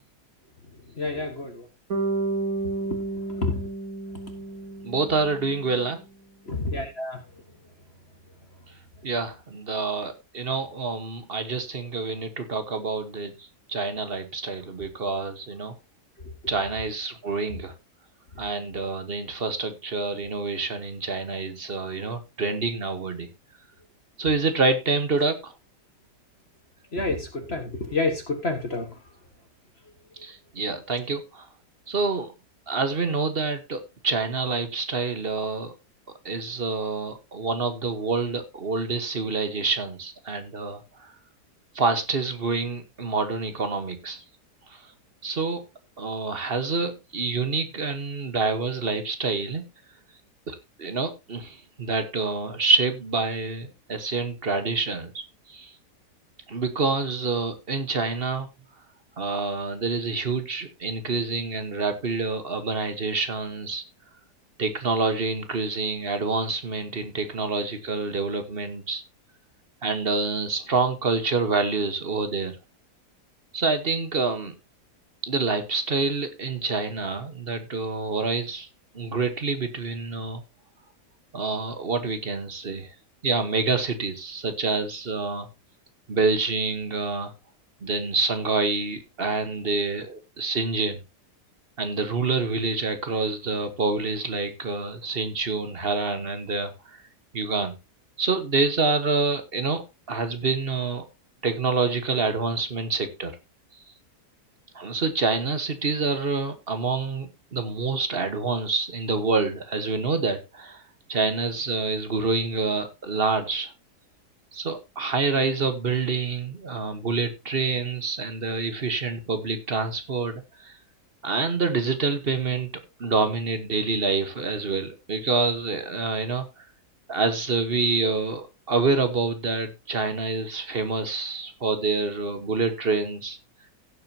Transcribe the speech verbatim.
Yeah, yeah, good. Both are doing well, huh? Yeah, yeah. Yeah, the you know, um, I just think we need to talk about the China lifestyle because you know China is growing and uh, the infrastructure innovation in China is uh, you know trending nowadays. So is it right time to talk? Yeah, it's good time. Yeah, it's good time to talk. Yeah, thank you. So as we know that China lifestyle uh, is uh, one of the world oldest civilizations and uh, fastest growing modern economics. So uh, has a unique and diverse lifestyle, you know, that uh, shaped by ancient traditions. Because uh, in China uh, there is a huge increasing and rapid uh, urbanizations, technology increasing, advancement in technological developments, and uh, strong culture values over there. So I think um, the lifestyle in China that uh, varies greatly between uh, uh, what we can say, yeah, mega cities such as uh, Beijing, uh, then Shanghai, and the Shenzhen, and the rural village across the provinces like uh, Sichuan, Haran, and the Yunnan. So these are uh, you know has been uh, technological advancement sector. So China cities are uh, among the most advanced in the world, as we know that China's uh, is growing uh, large. So high rise of building, uh, bullet trains, and the efficient public transport, and the digital payment dominate daily life as well. Because uh, you know, as uh, we uh, aware about that, China is famous for their uh, bullet trains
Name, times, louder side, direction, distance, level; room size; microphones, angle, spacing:
voice 1, 0.6-1.7 2.6-3.6 4.3-4.4 6.4-7.7 9.0-9.1 16.2-16.3 17.5-17.6 18.3-18.4 26.9-29.2 29.8-30.3, left 3 dB, 40° left, 1.8 m, -31 dB
Bass guitar, 1.9-6.0, right 3 dB, 60° right, 2.6 m, -31 dB
voice 2, 4.8-6.0 9.0-15.7 16.5-17.7 18.4-23.3 24.2-25.5 30.2-31.5 31.9-32.3 32.7-35.7 36.2-41.1 41.7-44.2 44.7-44.8 45.2-45.6 46.0-49.6 50.5-55.2 55.5-55.7 56.5-58.5 59.2-63.8 64.6-69.0 69.8-72.6 73.5-74.5 75.3-78.7 78.9-80.4 81.3-82.9 83.2-85.5 86.1-87.3 87.8-91.0 91.8-96.7 97.3-97.7 98.2-99.8 100.1-101.0 101.4-103.3 104.7-110.8 111.1-113.7 114.5-120.7 121.2-122.7 123.0-126.6 127.1-133.4, right 4 dB, 40° right, 1.4 m, -27 dB
16.5 x 7.6 x 2.8 m
omnidirectional pair, 1.8 m